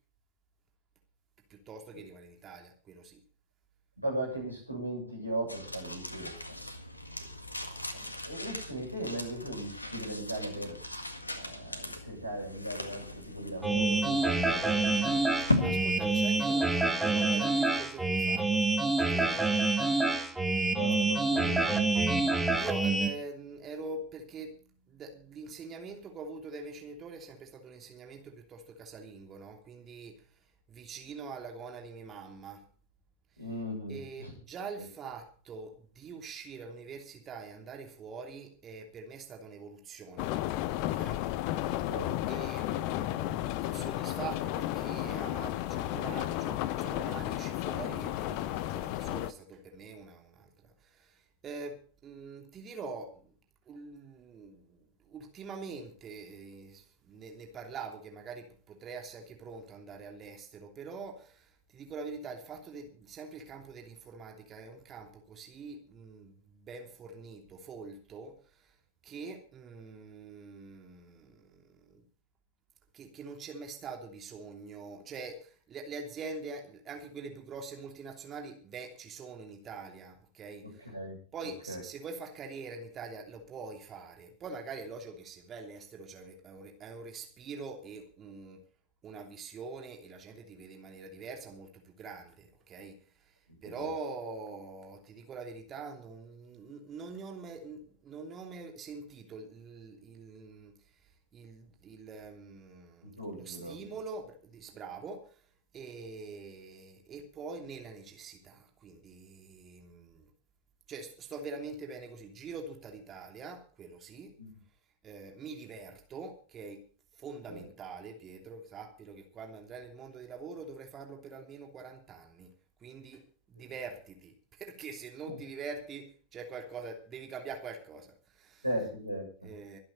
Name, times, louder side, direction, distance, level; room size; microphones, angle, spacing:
voice 1, 1.5-3.2 7.7-8.1 15.6-18.7 19.0-19.5 22.5-30.4 30.7-32.6 33.9-40.3 40.9-41.9 42.3-53.3 53.7-68.8 69.0-72.0 72.9-80.9 81.3-88.6 89.0-105.4 105.7-110.3 110.9-114.3 115.0-116.8 117.1-122.5 122.8-123.2 123.5-128.6 129.4-129.8, right 4 dB, 25° right, 3.0 m, -44 dB
voice 2, 4.0-6.3 7.9-10.8 11.4-15.2 20.7-22.3 33.4-34.3 41.9-42.2 80.6-81.2 81.4-81.8 93.8-93.9 103.2-103.9 114.4-114.5 117.5-117.6 125.3-125.4 128.6-129.5, right 1 dB, 90° right, 7.6 m, -38 dB
sound 1, 5.5-16.8, left 2 dB, 85° left, 1.8 m, -38 dB
sound 2, 13.6-23.1, right 3 dB, 5° right, 2.0 m, -27 dB
sound 3, 40.2-49.3, left 14 dB, 45° left, 0.8 m, -33 dB
25.0 x 8.8 x 4.1 m
figure-of-eight pair, 90°, 0 cm